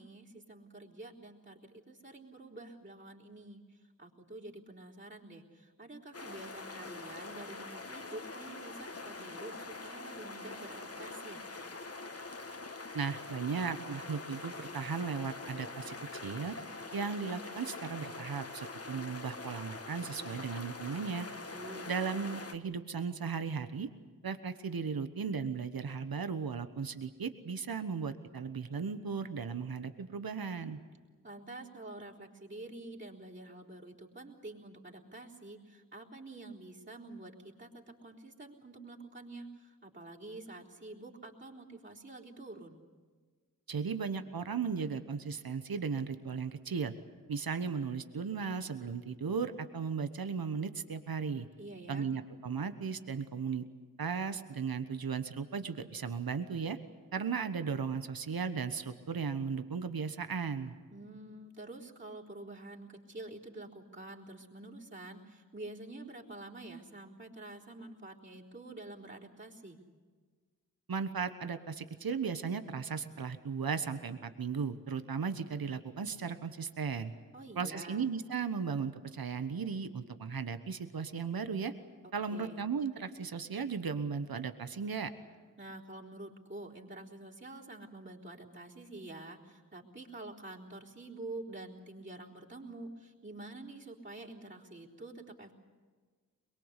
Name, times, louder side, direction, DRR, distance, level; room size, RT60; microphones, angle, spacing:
voice 1, 0.0-3.6 4.0-11.4 21.5-21.9 31.2-42.8 51.6-52.1 60.9-69.8 77.3-78.1 82.0-82.6 85.6-95.5, right 2 dB, 35° right, -4 dB, 3.9 m, -48 dB
sound 1, 6.1-22.5, left 3 dB, 40° left, 1.6 m, -44 dB
voice 2, 12.9-15.9 16.2-16.6 16.9-21.3 21.9-23.9 24.2-30.8 43.7-46.9 47.3-51.5 51.9-53.6 54.0-56.8 57.1-60.8 70.9-77.1 77.6-81.7 82.1-85.1, right 5 dB, 90° right, 10 dB, 1.2 m, -36 dB
23.0 x 22.5 x 8.2 m, 1.5 s
wide cardioid pair, 60°, 35 cm